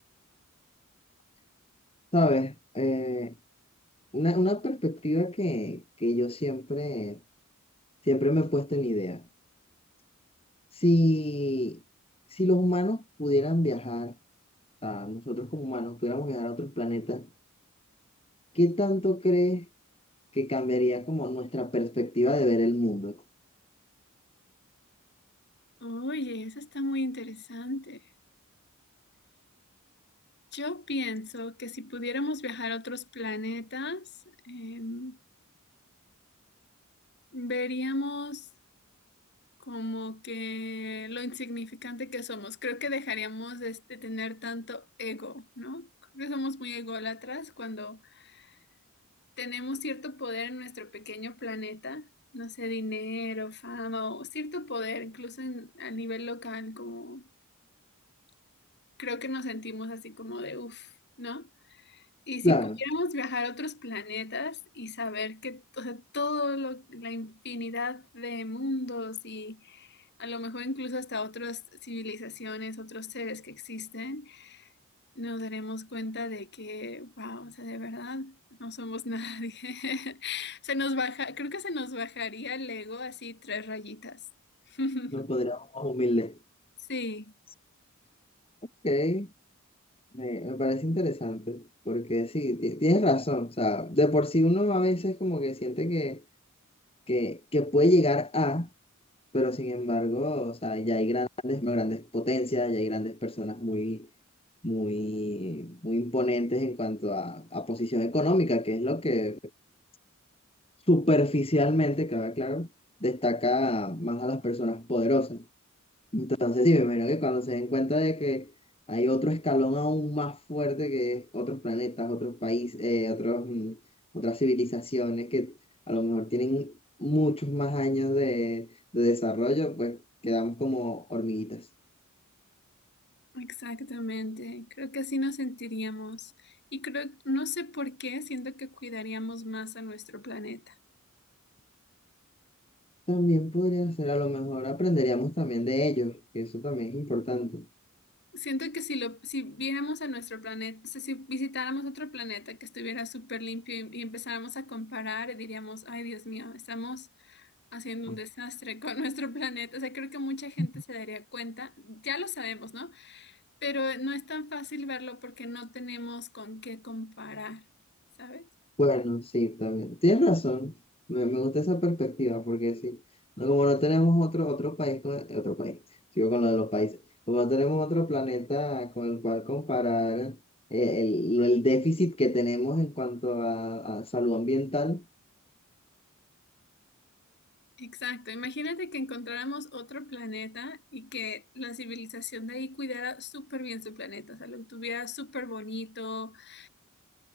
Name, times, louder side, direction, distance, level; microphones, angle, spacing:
voice 1, 2.1-3.3 4.1-7.2 8.1-9.2 10.8-11.8 12.3-14.1 14.8-17.3 18.6-19.7 20.4-23.2 62.4-62.8 85.1-86.4 88.8-89.3 90.1-96.2 97.1-98.7 99.3-104.1 104.6-109.4 110.9-112.7 113.0-115.4 116.1-118.5 118.9-123.8 124.1-125.5 125.9-126.7 127.0-128.7 128.9-131.7 143.1-147.7 158.1-158.2 160.6-160.7 168.8-170.7 171.1-173.0 173.4-175.8 176.2-177.0 177.3-180.4 180.7-185.0, left 1 dB, 25° left, 3.7 m, -27 dB
voice 2, 25.8-28.0 30.5-34.1 34.4-35.2 37.3-38.5 39.6-45.9 46.1-48.5 49.4-52.1 52.3-57.3 59.0-60.9 61.2-74.7 75.1-84.2 84.7-85.3 86.9-87.3 133.3-140.7 148.3-167.6 168.2-168.5 187.8-196.7, left 2 dB, 50° left, 4.6 m, -36 dB
head